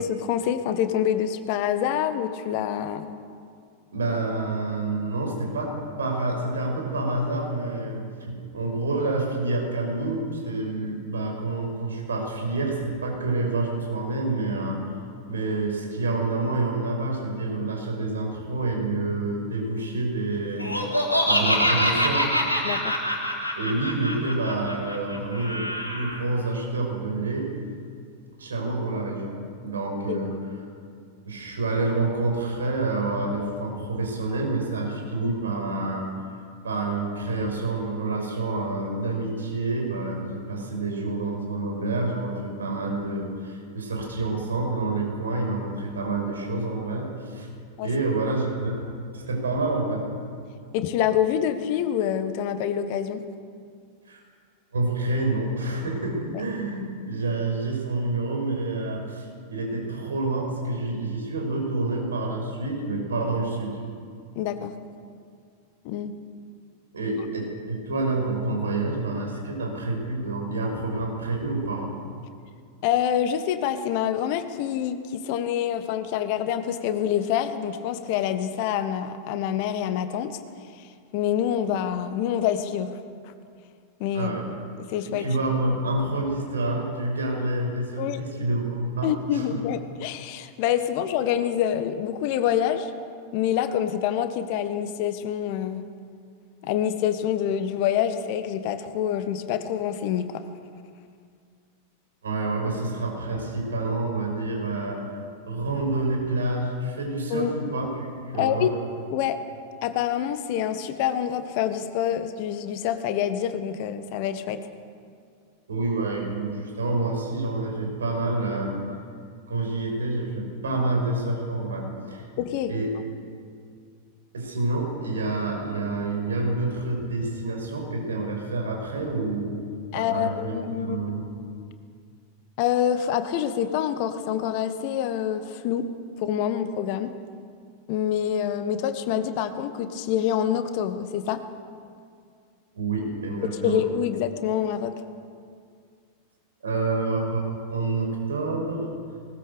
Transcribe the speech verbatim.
Ce français, enfin, t'es tombé dessus par hasard ou tu l'as... Ben non, c'était pas par, c'était un peu par hasard, mais en gros, la filière Camou, c'est, bah, quand, quand je parle filière, c'est pas que l'élevage en soi-même, mais, euh, mais ce qu'il y a en amont et en aval, c'est-à-dire l'achat des introns et le débouché des, bah, la production. D'accord. Et lui, il était bah, l'un des plus gros acheteurs de lait, clairement pour la région. Donc, Et- euh, je suis allé le rencontrer euh, à la fois professionnel, mais ça a fini par, un- par une création de relations euh, d'amitié. Bah, j'ai passé des jours dans son auberge, on a fait pas mal de, de sorties ensemble dans les coins, il m'a montré pas mal de choses en vrai. ouais, Et c'est- voilà, j'ai- c'était pas mal en vrai. Et tu l'as revu depuis ou, euh, ou t'en as pas eu l'occasion? En vrai, non. Ouais. J'ai j'ai son numéro, mais euh, il était trop loin parce que j'y j'y suis retourné par la suite, mais pas dans le sud. D'accord. Mm. Et, et, et toi, là, dans ton voyage, ben, est-ce que tu as prévu, il y a un programme prévu ou pas? Euh, je sais pas, c'est ma grand-mère qui, qui s'en est, enfin, qui a regardé un peu ce qu'elle voulait faire. Donc je pense qu'elle a dit ça à ma, à ma mère et à ma tante. Mais nous, on va, nous, on va suivre. Mais Ah ouais. euh, c'est Tu chouette. vas en mode improviste, hein, tu gardes les, les souvenirs Oui. sur le moment. Bah, souvent, j'organise euh, beaucoup les voyages. Mais là, comme c'est pas moi qui étais à l'initiation, euh, à l'initiation de- du voyage, c'est vrai que j'ai pas trop, euh, je me suis pas trop renseignée, quoi. Ouais, moi, ce sera principalement, on va dire, euh, randonnée plage. Tu fais du surf ou pas? Tu Euh, oui, en... ouais. Apparemment, c'est un super endroit pour faire du sport, du, du surf à Gadir, donc euh, ça va être chouette. Oui, ouais, justement, moi aussi, j'en ai fait pas mal. Euh, quand j'y étais, j'ai fait pas mal de surf en vrai. Ok. Et sinon, il y a, il y a, il y a une autre destination que tu aimerais faire après ou à Euh, l'avenir pour le moment? euh, après, je sais pas encore. C'est encore assez euh, flou pour moi, mon programme. Mais, euh, mais toi, tu m'as dit par contre que tu irais en octobre, c'est ça? Oui, Et tu irais exactement. où exactement au Maroc? Euh, en octobre.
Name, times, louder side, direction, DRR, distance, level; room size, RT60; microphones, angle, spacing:
voice 1, 0.0-3.1 22.6-23.0 30.1-30.2 47.8-47.9 50.7-53.2 64.3-64.7 65.8-66.1 72.8-80.4 80.8-80.9 81.1-82.9 84.0-84.4 84.9-85.2 88.0-88.2 89.0-92.9 93.3-95.8 96.6-100.3 107.3-107.5 108.4-108.7 109.1-109.4 109.8-114.6 122.4-122.7 129.9-131.0 132.6-135.9 136.2-137.1 137.9-141.4 143.4-144.9, left 10 dB, 45° left, 10 dB, 1.5 m, -26 dB
voice 2, 3.9-14.8 15.3-21.0 21.2-22.3 22.6-22.7 23.6-27.5 28.4-29.3 29.6-30.3 31.2-36.4 36.6-47.5 47.8-48.7 49.1-50.0 54.1-54.2 54.7-63.8 66.9-71.9 84.1-84.5 85.0-89.6 102.2-105.0 105.5-108.7 115.7-118.8 119.5-122.3 122.7-122.9 124.3-129.6 129.9-131.3 142.7-143.8 146.6-148.8, right 2 dB, 70° right, 1 dB, 5.8 m, -28 dB
Laughter, 20.6-26.2, equal, 85° left, 3.6 m, -25 dB
19.5 x 19.5 x 6.8 m, 2.2 s
figure-of-eight pair, 90°, 0 cm